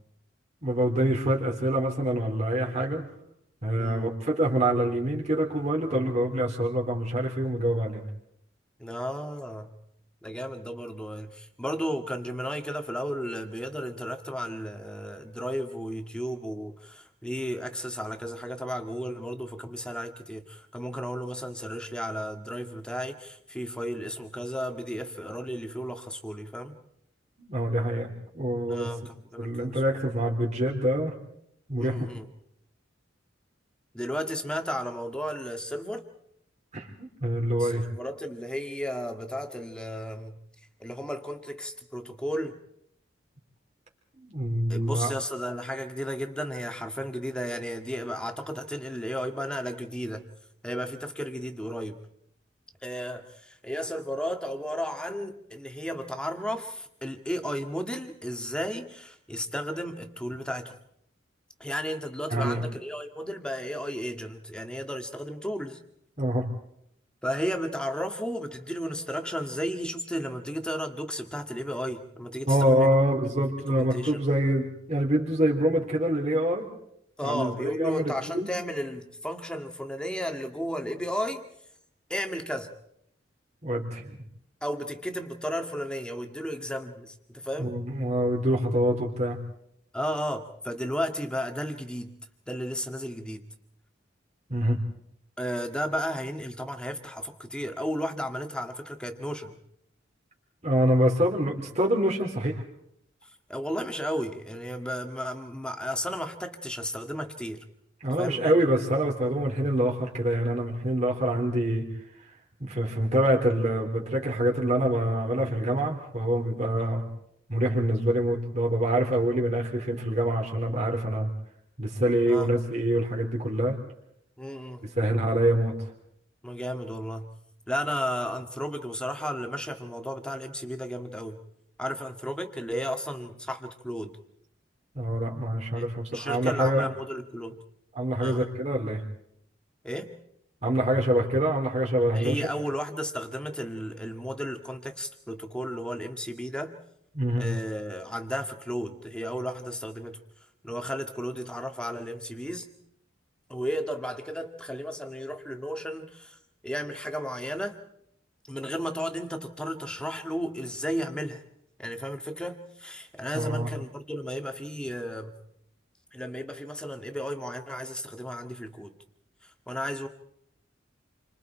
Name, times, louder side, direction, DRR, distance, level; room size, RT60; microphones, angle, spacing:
voice 1, 0.6-3.0 3.6-8.0 27.4-28.9 29.4-31.1 31.7-32.0 36.7-37.8 44.3-45.1 62.3-62.6 66.2-66.4 72.5-76.7 77.2-78.5 83.6-84.2 87.6-89.4 94.5-94.8 100.6-102.6 108.0-111.9 112.6-117.0 117.5-121.3 121.8-123.8 125.0-125.7 134.9-136.9 138.0-139.0 140.6-142.4 147.1-147.4 163.3-163.7, right 1 dB, 40° right, 0 dB, 3.8 m, -26 dB
voice 2, 3.8-4.1 8.8-9.7 10.2-26.8 28.7-29.8 31.8-32.3 33.9-36.0 37.6-40.4 40.8-42.6 44.7-50.3 50.6-52.0 52.8-60.7 61.6-65.8 67.2-72.9 73.3-74.2 77.2-81.4 82.1-82.7 84.6-87.7 89.9-92.2 92.5-93.4 95.4-99.6 103.5-107.6 108.2-108.6 113.6-113.7 116.8-116.9 122.3-122.5 124.4-124.9 126.4-127.3 127.7-131.4 131.8-134.1 135.8-137.6 138.2-138.5 139.8-140.1 142.1-146.8 147.4-150.2 150.6-152.7 153.5-156.4 156.6-157.8 158.5-161.4 161.8-165.4 166.1-168.9 169.7-170.1, equal, 5° left, 4 dB, 2.0 m, -34 dB
29.5 x 25.0 x 4.6 m, 0.73 s
head